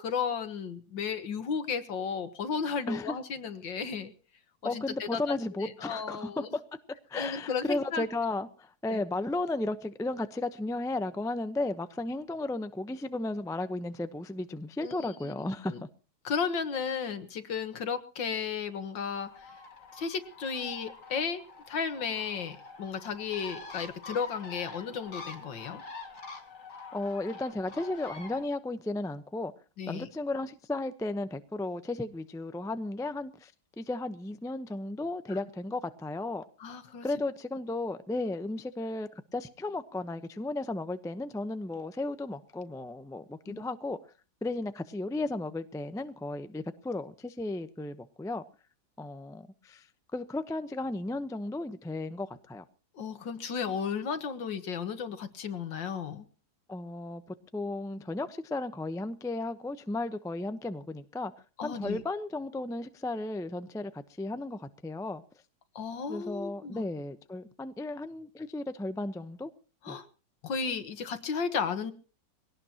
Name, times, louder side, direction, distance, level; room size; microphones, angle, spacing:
voice 1, 0.0-4.1 4.6-6.5 7.2-8.1 8.9-9.0 14.8-15.8 16.2-19.5 19.9-25.8 29.8-30.1 36.6-37.1 43.5-43.6 52.9-56.3 61.6-62.0 65.8-66.8 69.8-70.1 70.4-71.9, left 6 dB, 75° left, 2.2 m, -34 dB
voice 2, 4.6-6.6 7.1-15.7 26.9-29.5 29.9-36.4 37.0-44.0 44.4-48.4 49.0-49.9 50.1-52.6 56.7-61.3 61.6-65.2 66.1-69.5 69.9-70.0, left 2 dB, 5° left, 0.4 m, -34 dB
Bird, 19.2-28.5, left 4 dB, 45° left, 2.1 m, -46 dB
22.5 x 18.0 x 3.0 m
omnidirectional pair, 2.0 m